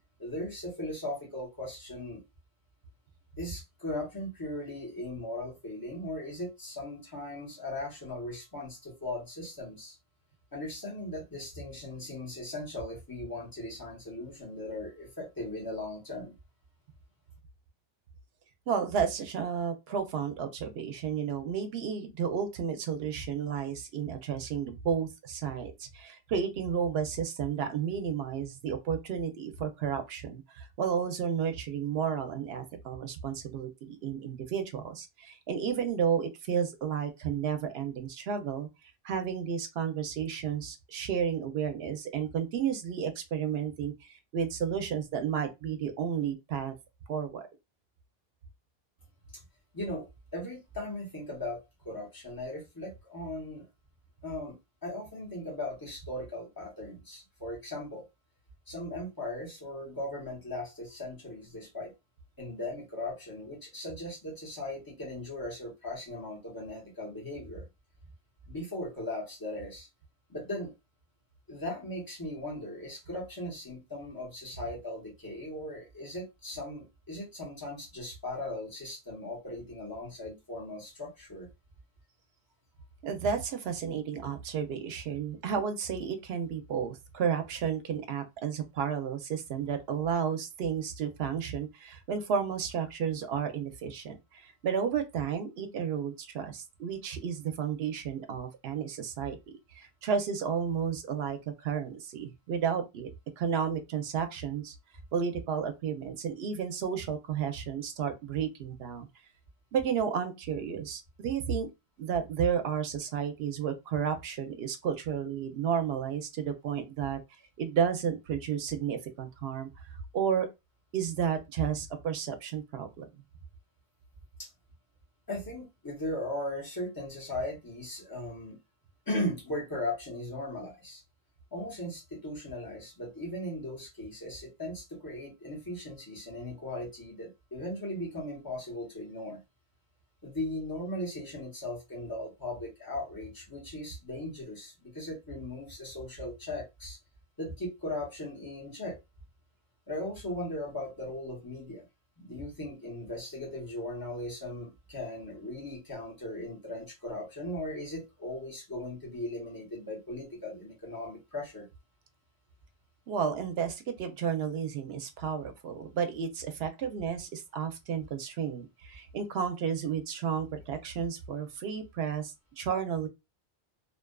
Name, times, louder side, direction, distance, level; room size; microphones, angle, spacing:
voice 1, 0.2-2.2 3.4-10.0 10.5-16.3 49.3-49.4 49.7-50.1 50.3-53.7 54.2-54.5 54.8-58.1 58.7-61.9 62.4-67.6 68.5-69.9 70.3-70.7 71.5-81.5 124.4-124.5 125.3-128.6 129.1-131.0 131.5-139.4 140.2-147.0 147.4-149.0 149.9-151.8 152.2-161.7, left 1 dB, 20° left, 1.0 m, -38 dB
voice 2, 18.7-38.7 39.0-46.7 47.1-47.5 83.0-99.4 99.8-103.1 103.4-104.7 105.1-109.1 109.7-111.7 112.0-117.2 117.6-119.7 120.1-120.5 120.9-123.1 163.1-173.1, right 7 dB, 80° right, 0.8 m, -32 dB
2.5 x 2.3 x 2.2 m
omnidirectional pair, 1.0 m